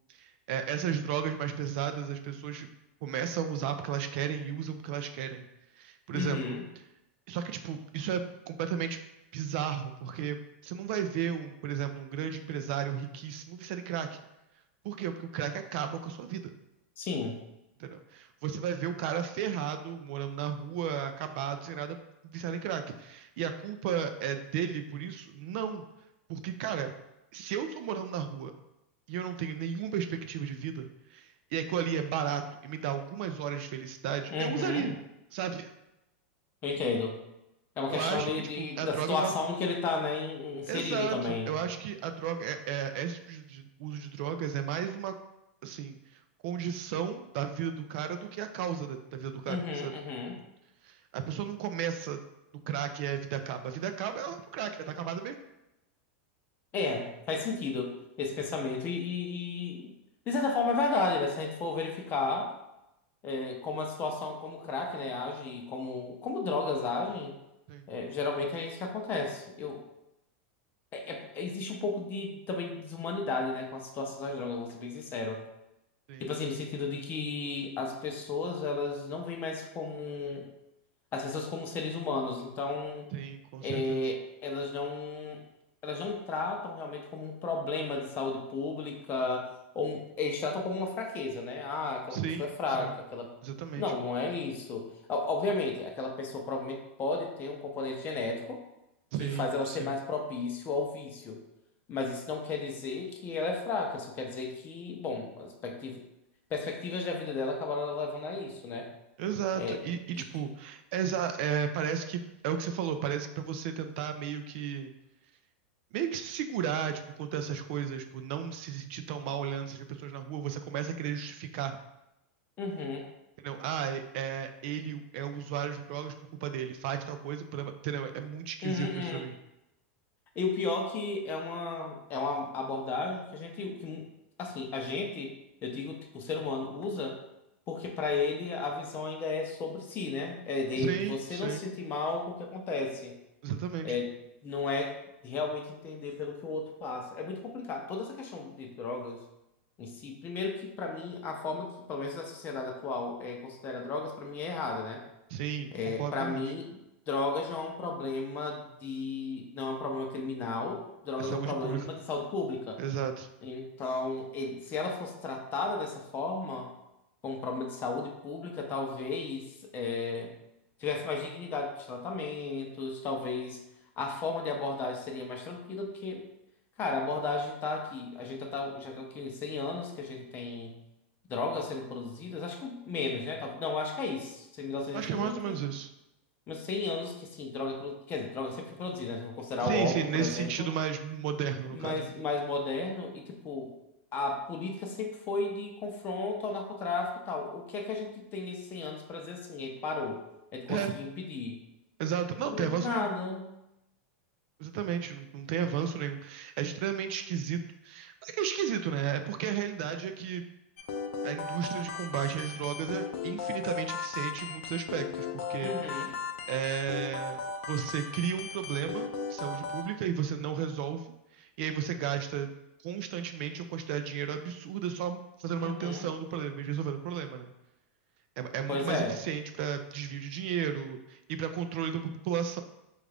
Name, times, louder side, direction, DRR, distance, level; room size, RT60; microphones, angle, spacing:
voice 1, 0.2-2.7 3.0-5.5 5.8-6.5 7.3-9.0 9.3-14.2 14.8-16.5 17.8-22.0 22.2-25.8 26.3-26.9 27.3-28.6 29.1-35.0 35.3-35.7 37.9-38.3 38.6-39.3 40.7-45.1 45.6-46.0 46.4-49.9 50.8-52.2 52.7-55.4 67.7-67.8 76.1-76.3 83.1-84.1 92.1-92.9 93.4-93.8 99.1-99.9 109.2-114.9 115.9-121.8 123.4-126.1 126.4-129.3 140.8-141.6 143.4-144.0 155.3-156.4 161.2-161.8 162.8-163.3 184.9-185.9 189.6-192.1 200.7-200.9 202.0-203.1 204.6-210.5 211.2-216.1 216.5-217.4 217.7-222.5 222.8-227.5 228.4-232.6, right 9 dB, 55° right, 8 dB, 0.3 m, -34 dB
voice 2, 6.1-6.6 17.0-17.4 34.3-34.9 36.6-37.2 37.8-41.5 49.5-50.4 56.7-57.9 58.2-59.9 60.3-62.5 63.2-67.4 67.9-69.8 70.9-75.4 76.2-80.5 81.1-83.1 83.6-85.4 85.8-89.5 89.7-93.3 93.8-98.6 99.2-101.4 101.9-106.0 106.5-108.9 109.6-109.8 110.1-110.3 122.6-123.1 128.6-129.3 130.4-134.0 134.4-135.3 135.6-137.2 137.7-143.1 143.8-144.1 144.4-144.9 145.2-149.2 149.8-155.0 155.7-156.8 157.1-162.8 163.4-166.7 167.2-170.3 170.8-173.6 174.0-176.2 176.8-180.8 181.3-185.6 186.5-190.7 191.7-193.7 194.1-200.2 200.5-201.6 202.4-203.5 215.6-216.1 225.6-226.1 228.7-229.2, left 3 dB, 30° left, 2 dB, 0.6 m, -34 dB
sound 1, 210.8-219.8, left 6 dB, 85° left, 0.5 m, -37 dB
3.7 x 2.4 x 3.3 m, 0.90 s
supercardioid pair, 140°, 7 cm